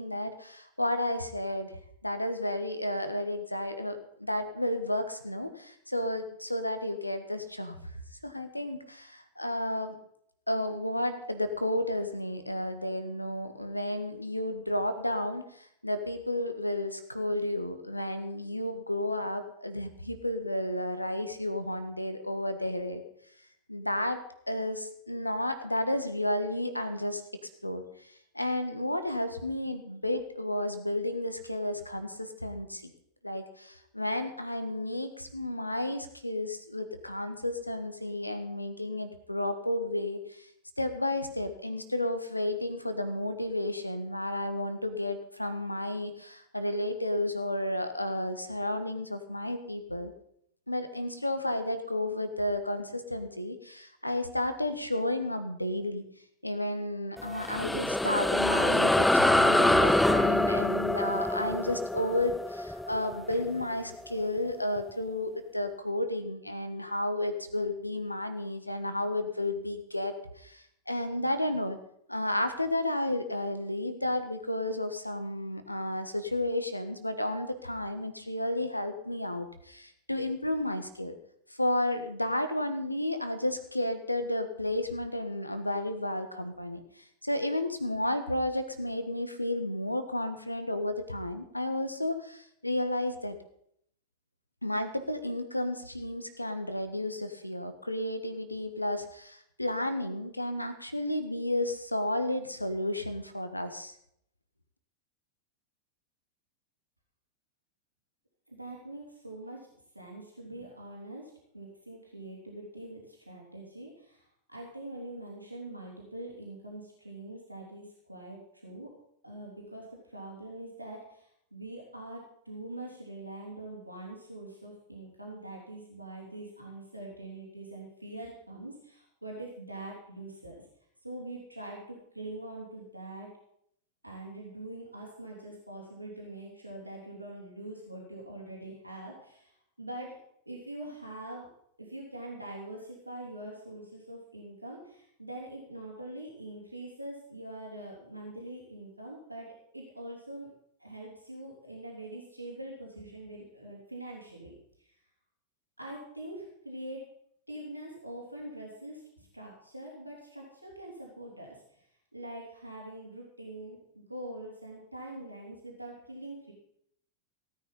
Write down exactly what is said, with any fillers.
that what I said, that is very uh, very exact, uh, that will works, no, so so that you get this job. So I think uh, uh, what the quote is, ne- uh, they know, when you drop down, the people will scold you. When you grow up, the people will uh, rise you on their over their head. That is not, that is really I'm just explored. And what helped me a bit was building the skill as consistency. Like when I mix my skills with consistency and making it proper way, step by step, instead of waiting for the motivation where I want to get from my relatives or uh, surroundings of my people. But instead of I let go with the consistency, I started showing up daily, even and uh, I just will uh, build my skill uh, through the coding and how it will be managed and how it will be get, and that and all. Uh, after that, I uh, leave that because of some uh, situations, but on the time, it's really helped me out to improve my skill. For that only, I just get the placement in a very well company. So even small projects made me feel more confident over the time. I also realized that multiple income streams can reduce the fear. Creativity plus planning can actually be a solid solution for us. That makes so much sense, to be honest, mixing creativity with strategy. I think when you mention multiple income streams, that is quite true. Uh, because the problem is that we are too much reliant on one source of income. That is why these uncertainties and fear comes. What if that loses? So we try to cling on to that and doing as much as possible to make sure that you don't lose what you already have. But if you have, if you can diversify your sources of income, then it not only increases your uh, monthly income, but it also helps you in a very stable position, very uh, financially. I think creativeness often resists structure, but structure can support us, like having routine, goals, and timelines without killing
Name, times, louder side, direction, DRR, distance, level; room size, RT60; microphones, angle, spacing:
voice 1, 0.0-7.9 8.2-10.0 10.5-23.0 23.7-24.2 24.5-27.2 27.6-32.9 33.2-40.5 40.8-50.1 50.7-56.0 56.4-71.8 72.1-81.2 81.6-93.4 94.6-103.9, left 1 dB, 85° left, 9 dB, 1.4 m, -32 dB
sound 1, 57.2-64.0, left 1 dB, 5° left, 0.4 m, -25 dB
voice 2, 108.5-109.7 109.9-118.9 119.2-130.6 131.0-133.3 134.0-140.2 140.4-141.5 141.8-150.5 150.8-155.0 155.8-157.1 157.5-161.9 162.1-166.5, right 1 dB, 90° right, -2 dB, 3.4 m, -43 dB
17.0 x 9.3 x 5.5 m, 0.70 s
figure-of-eight pair, 90°, 0 cm